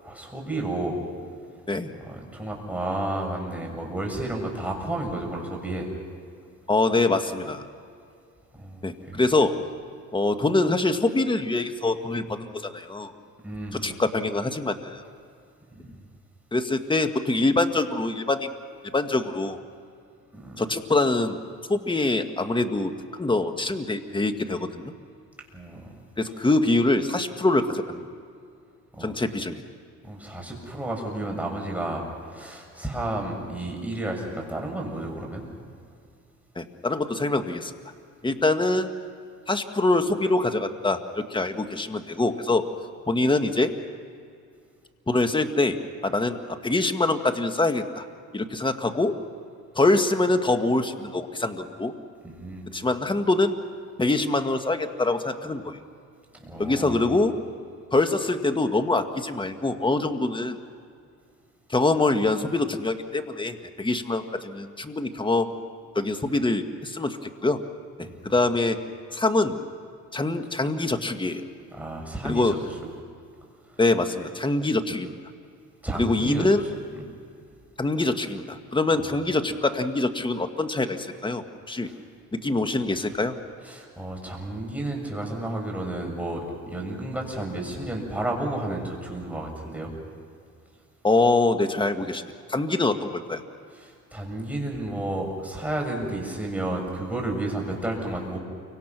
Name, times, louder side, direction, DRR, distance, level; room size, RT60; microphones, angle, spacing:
voice 1, 0.0-1.0 2.0-5.9 8.6-9.2 13.4-14.0 15.7-16.0 20.3-20.6 25.5-25.9 28.9-29.2 30.0-35.5 52.2-52.7 56.4-57.1 68.0-68.3 71.7-72.9 73.7-73.8 75.8-76.5 76.9-77.0 79.0-79.1 81.8-82.0 83.6-89.9 93.7-98.4, right 1 dB, 5° right, 0 dB, 6.7 m, -32 dB
voice 2, 6.7-7.6 8.8-9.6 10.1-13.1 13.7-15.0 16.5-18.5 18.9-19.6 20.6-21.4 21.7-24.8 26.2-28.1 29.0-29.6 36.5-37.7 38.2-38.9 39.5-42.7 43.1-43.7 45.1-48.0 48.3-49.1 49.7-51.9 52.7-53.6 54.0-55.8 56.6-57.3 57.9-60.6 61.7-65.5 65.9-67.6 68.0-68.8 69.1-69.6 70.1-71.4 72.2-72.6 73.8-75.1 76.0-76.6 77.8-81.9 82.3-83.3 91.0-92.2 92.5-93.4, left 2 dB, 15° left, 8 dB, 1.6 m, -24 dB
29.5 x 24.5 x 6.1 m, 2.3 s
cardioid pair, 90°, 30 cm